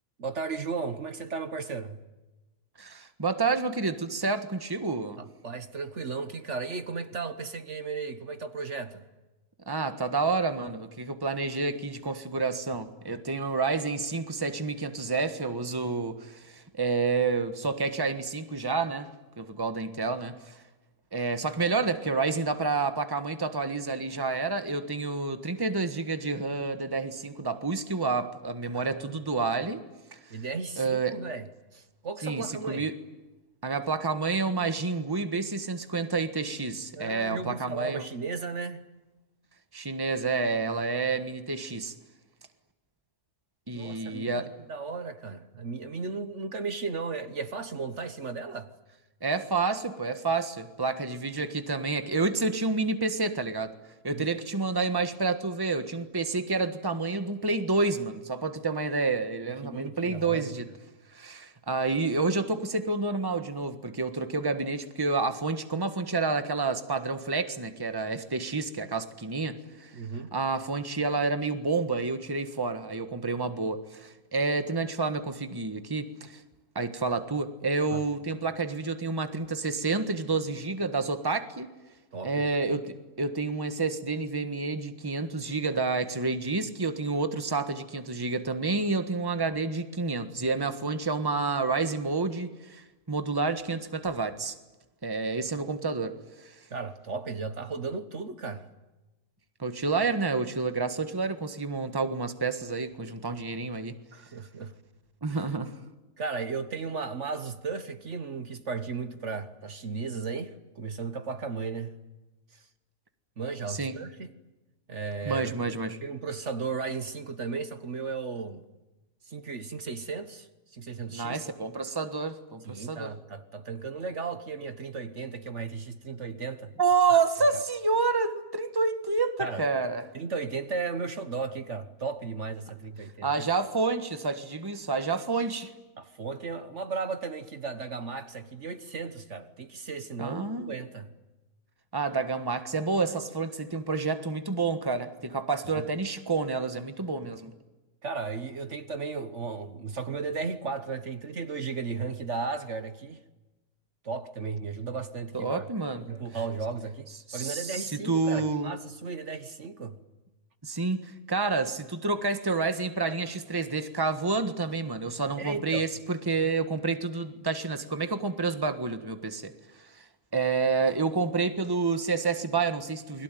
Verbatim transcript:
Boa tarde, João. Como é que você tá, meu parceiro? Boa tarde, meu querido. Tudo certo contigo? Rapaz, tranquilão aqui, cara. E aí, como é que tá o P C Gamer aí? Como é que tá o projeto? Ah, tá da hora, mano. O que que eu planejei aqui de configuração? Eu tenho o Ryzen cinco sete mil e quinhentos F, eu uso é, socket A M cinco já, né? Igual da Intel, né? É, só que melhor, né? Porque o Ryzen dá pra placa-mãe, tu atualiza ali já era. Eu tenho trinta e dois gigas de RAM D D R cinco da Pusky, a, a memória é tudo dual. D D R cinco, velho. Qual que é a sua Sim, cinco placa-mãe? mil. A minha placa-mãe é uma Jingui B seiscentos e cinquenta I T X. Ah, É já a ouvi falar, uma placa-mãe chinesa, né? chinesa, é, ela é mini T X. Nossa, E mini, que a- da hora, cara. A minha, a minha nu- nunca mexi, não. É- e é fácil montar em cima dela? é fácil, pô, é fácil. Placa de vídeo aqui também. é- Eu antes eu tinha um mini P C, tá ligado? Eu teria que te mandar a imagem pra tu ver. Eu tinha um P C que era do tamanho de um Play dois, mano. Só pra tu ter uma ideia. Ele era do tamanho do Que, que Play da dois. hora. de- Aí, hoje eu tô com o C P U normal de novo, porque eu troquei o gabinete, porque a fonte, como a fonte era aquelas padrão flex, né, que era F T X, que é aquelas pequenininha, Uhum. a fonte ela era meio bomba e eu tirei fora. Aí eu comprei uma boa. É, terminando de falar minha config aqui, aí tu fala a tua. Eu Ah, tenho placa de vídeo, eu tenho uma trinta sessenta de doze gigas da Zotac. top. É, eu, te- eu tenho um S S D NVMe de quinhentos gigas da X-Ray Disk, eu tenho outro SATA de quinhentos gigas também, e eu tenho um H D de quinhentos. E a minha fonte é uma Ryzen Mode modular de quinhentos e cinquenta watts. É, esse é meu computador. Cara, top. Ele já tá rodando tudo, cara. Outlier, né? Outlier, graças ao Outlier eu consegui montar algumas peças aí, juntar um dinheirinho aí. Cara, eu tenho uma, uma Asus TUF aqui. Não quis partir muito para as chinesas aí. Começando com a placa-mãe, né? Manja, Asus Sim, TUF. manjo, manjo, manjo. Tem um processador Ryzen cinco também, só que o meu é o cinco cinco mil e seiscentos, cinco mil e seiscentos X. Nice, é bom processador, bom Sim, tá, processador. tá, tá tancando legal aqui a minha trinta oitenta, que é uma R T X trinta oitenta. Nossa senhora, trinta e oitenta, Cara, cara. trinta oitenta é o meu xodó aqui, cara. Top demais essa trinta oitenta. Haja fonte, só te digo isso, haja fonte. A fonte é uma braba também aqui da, da Gamax aqui de oitocentos, cara. Tem que ser, senão não Ah, aguenta. ah, da Gamax é boa, essas fontes aí tem um projeto muito bom, cara. Tem capacitor até Nichicon nelas, é muito bom mesmo. Cara, e eu tenho também, um, um- só que o meu D D R quatro, né? Tem trinta e dois gigas de RAM aqui da Asgard aqui. Top também, me ajuda bastante aqui Top, para mano. empurrar os jogos aqui. Só que não é D D R Se cinco, cara, que tu. massa sua, é D D R cinco. Sim, cara, se tu trocar esse teu Ryzen pra linha X três D, ficar voando também, mano. Eu só não É, comprei então. esse porque eu comprei tudo da China. Assim, como é que eu comprei os bagulho do meu P C? É, eu comprei pelo C S S B Y, eu não sei se tu viu.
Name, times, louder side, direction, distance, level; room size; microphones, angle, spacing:
voice 1, 0.2-2.0 5.2-9.1 28.7-29.2 30.3-32.9 37.0-38.9 43.7-48.7 54.1-54.3 59.6-60.5 69.9-70.3 77.9-78.0 82.1-82.5 96.7-98.7 104.1-104.7 105.3-105.5 106.2-112.0 112.5-112.6 113.4-114.3 114.9-118.6 119.2-121.4 122.6-126.7 127.1-127.2 129.4-129.6 130.1-133.5 136.0-141.1 145.7-145.8 148.0-153.2 154.0-155.7 156.1-160.0 165.4-165.9, right 4 dB, 60° right, 1.6 m, -35 dB
voice 2, 2.8-5.2 9.7-19.1 19.4-20.6 21.1-29.8 30.1-30.4 30.8-31.2 32.2-32.9 33.6-38.0 39.7-41.9 43.7-44.5 49.2-53.7 54.0-60.7 61.1-70.0 70.3-76.4 76.7-81.7 82.2-94.5 95.0-96.1 96.4-96.6 99.6-104.0 105.2-105.7 113.7-113.9 115.2-116.0 121.1-123.1 126.8-130.0 133.2-135.7 140.2-140.7 141.9-147.5 155.3-156.0 157.3-158.7 160.6-169.5 169.9-170.0 170.3-173.2, right 4 dB, 15° right, 1.5 m, -29 dB
29.0 x 22.0 x 9.2 m
omnidirectional pair, 1.4 m